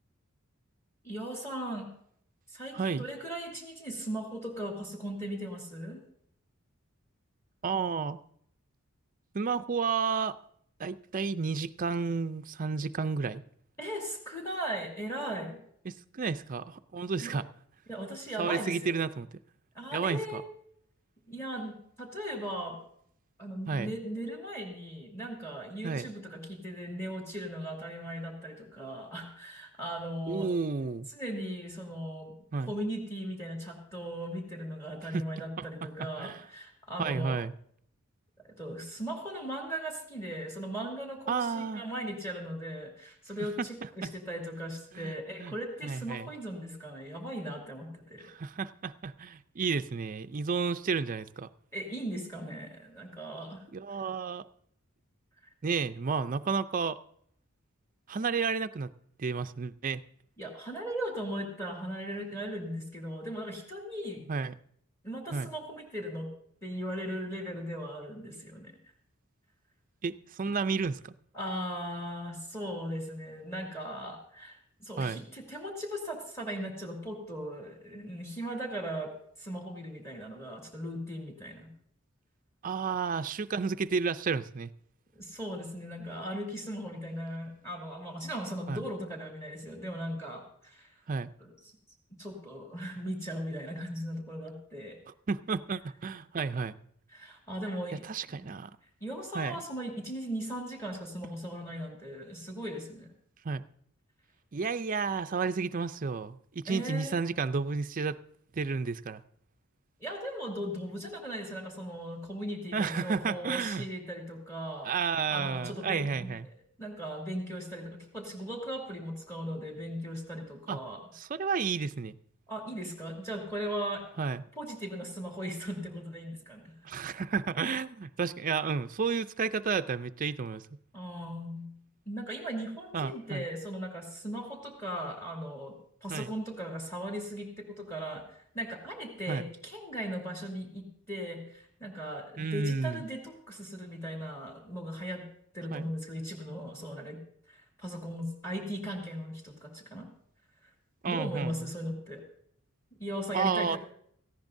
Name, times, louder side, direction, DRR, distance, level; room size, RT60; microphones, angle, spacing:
voice 1, 1.0-1.9 2.5-6.0 13.8-15.6 17.2-17.3 17.9-19.0 19.7-20.4 21.3-22.8 23.4-30.5 31.1-32.3 32.7-37.4 38.4-48.3 51.7-53.6 60.4-64.2 65.0-66.3 66.6-68.8 71.3-79.1 79.4-81.7 85.2-90.9 91.4-91.5 92.2-95.0 97.1-98.4 99.0-103.1 106.7-107.2 110.0-114.9 115.3-116.3 116.8-121.0 122.5-124.0 124.6-126.7 130.9-131.7 132.1-145.3 145.5-150.1 150.6-150.7 151.0-152.2 152.9-153.8, equal, 15° left, 0 dB, 2.2 m, -38 dB
voice 2, 7.6-8.2 9.3-10.4 10.8-13.4 15.9-17.4 18.4-19.3 19.9-20.4 23.7-23.9 25.8-26.1 30.3-31.1 32.5-32.7 35.1-35.2 35.6-35.7 36.2-36.4 37.0-37.5 41.3-41.8 43.6-43.7 44.9-45.5 45.8-46.3 48.3-51.5 53.7-54.4 55.6-57.0 58.1-58.9 59.2-60.0 64.3-64.5 65.3-65.5 70.0-71.1 75.0-75.2 82.6-84.7 88.7-88.8 91.1-91.3 95.3-96.7 98.1-98.7 99.3-99.6 103.4-103.6 104.5-108.2 108.5-109.2 112.7-113.8 114.8-116.4 120.7-120.8 121.1-122.1 124.2-124.4 126.8-130.6 132.9-133.5 136.1-136.3 139.3-139.5 142.4-143.0 145.7-145.9 151.0-151.7 153.3-153.8, right 5 dB, 40° right, 11 dB, 0.5 m, -31 dB
18.0 x 14.5 x 2.7 m, 0.66 s
head